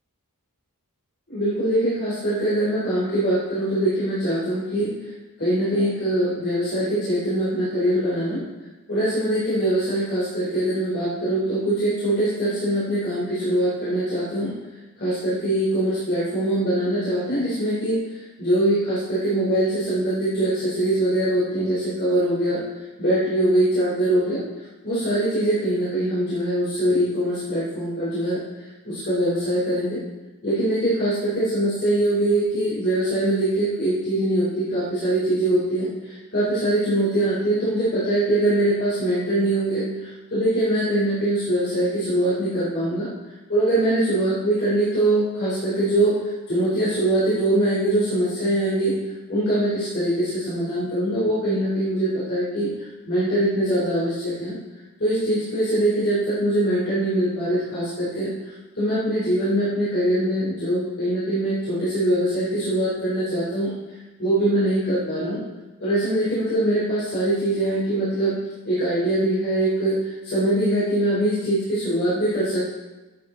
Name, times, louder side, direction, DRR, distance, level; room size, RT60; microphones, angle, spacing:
voice 1, 1.3-4.9 5.4-8.4 8.9-14.5 15.0-18.0 18.4-22.6 23.0-24.4 24.8-28.4 28.8-30.0 30.4-43.1 43.5-46.2 46.5-48.9 49.3-54.5 55.0-58.3 58.8-63.7 64.2-65.4 65.8-68.3 68.6-72.7, right 1 dB, 50° left, -10 dB, 3.7 m, -22 dB
12.5 x 8.6 x 3.9 m, 1.1 s
head